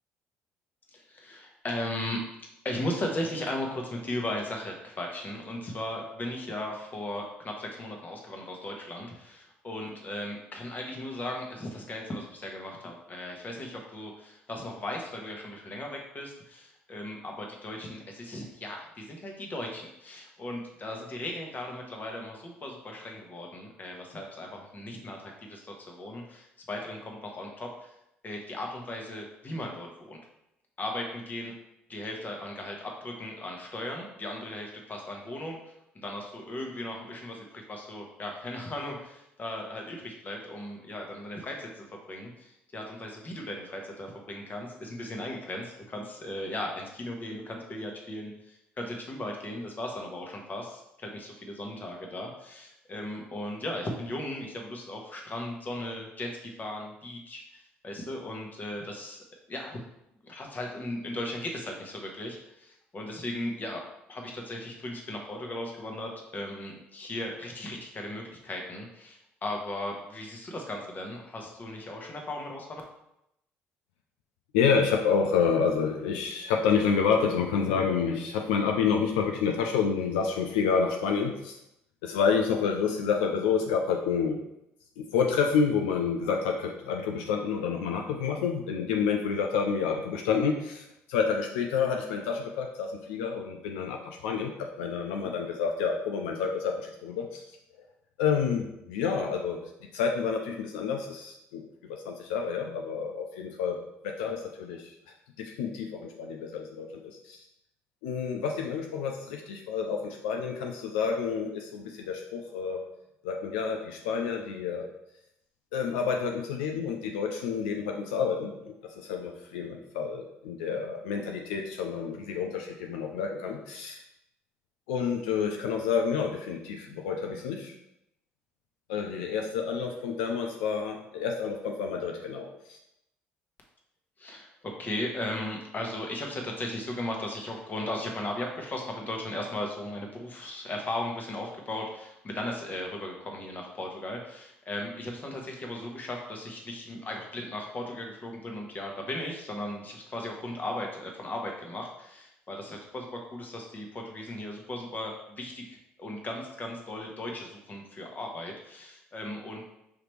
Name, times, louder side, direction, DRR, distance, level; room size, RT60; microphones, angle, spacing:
voice 1, 0.9-2.2 2.6-27.9 28.2-30.2 30.8-31.5 31.9-35.6 35.9-59.8 60.2-63.8 64.1-72.8 134.2-159.6, left 1 dB, 35° left, 1 dB, 1.2 m, -37 dB
voice 2, 74.5-81.5 82.0-84.4 85.0-90.8 91.1-97.4 98.2-99.6 99.9-101.6 101.9-103.8 104.0-104.9 105.4-107.4 108.0-112.8 113.2-114.8 115.7-124.0 124.9-127.7 128.9-132.8, left 6 dB, 90° left, 2 dB, 0.4 m, -29 dB
4.8 x 3.1 x 3.2 m, 0.83 s
hypercardioid pair, 65°, 5 cm